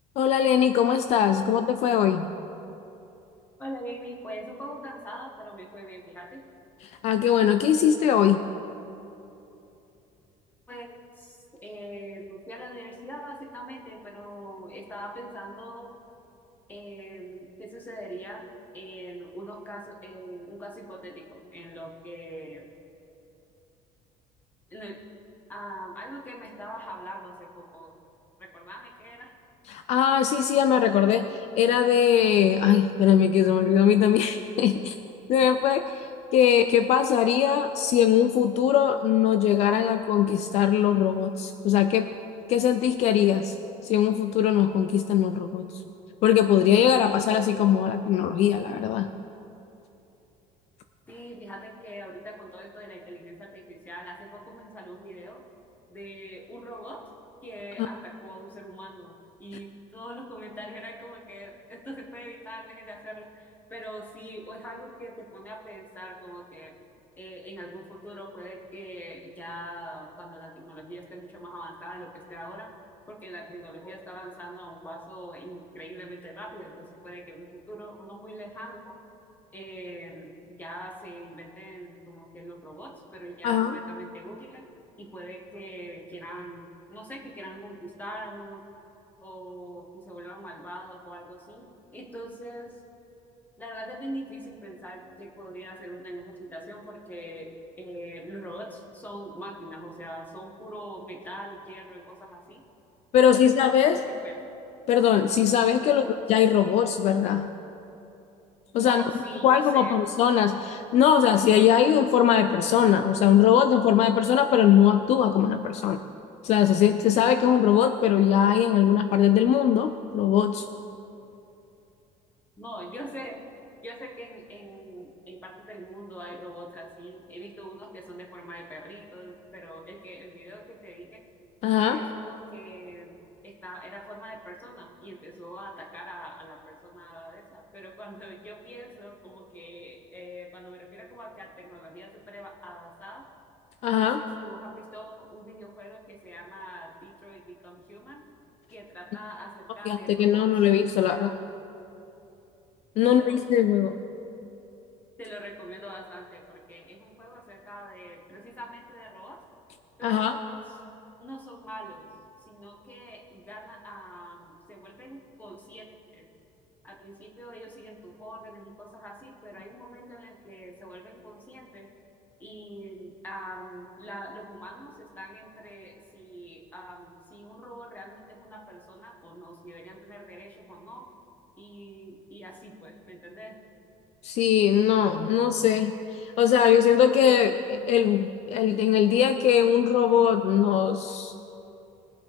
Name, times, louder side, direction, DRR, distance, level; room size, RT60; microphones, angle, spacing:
voice 1, 0.2-2.3 7.0-8.4 29.7-35.0 35.3-42.1 42.5-43.6 43.9-45.7 46.2-49.1 83.4-83.8 103.1-104.0 104.9-107.5 108.7-109.0 109.4-116.0 116.4-120.7 131.6-132.0 143.8-144.2 149.9-151.3 153.0-153.9 160.0-160.4 184.2-191.3, left 9 dB, 55° left, 9 dB, 0.4 m, -21 dB
voice 2, 3.6-6.4 10.7-15.9 16.7-18.5 18.7-22.7 24.7-25.0 25.5-27.9 28.4-29.3 51.1-55.4 55.9-57.0 57.4-66.7 67.2-72.7 73.1-78.9 79.5-84.6 85.0-88.6 89.2-92.8 93.6-102.6 103.3-104.5 105.8-106.1 108.8-110.0 122.6-123.4 123.8-131.2 131.8-133.2 133.4-143.3 143.9-148.2 148.7-150.6 150.9-151.4 153.0-153.4 155.2-159.4 160.0-160.8 161.2-162.1 162.4-165.9 166.1-166.3 166.8-171.9 172.4-181.1 181.6-183.6, equal, 15° left, 1 dB, 1.4 m, -43 dB
21.5 x 8.1 x 3.5 m, 2.9 s
cardioid pair, 165°, 14 cm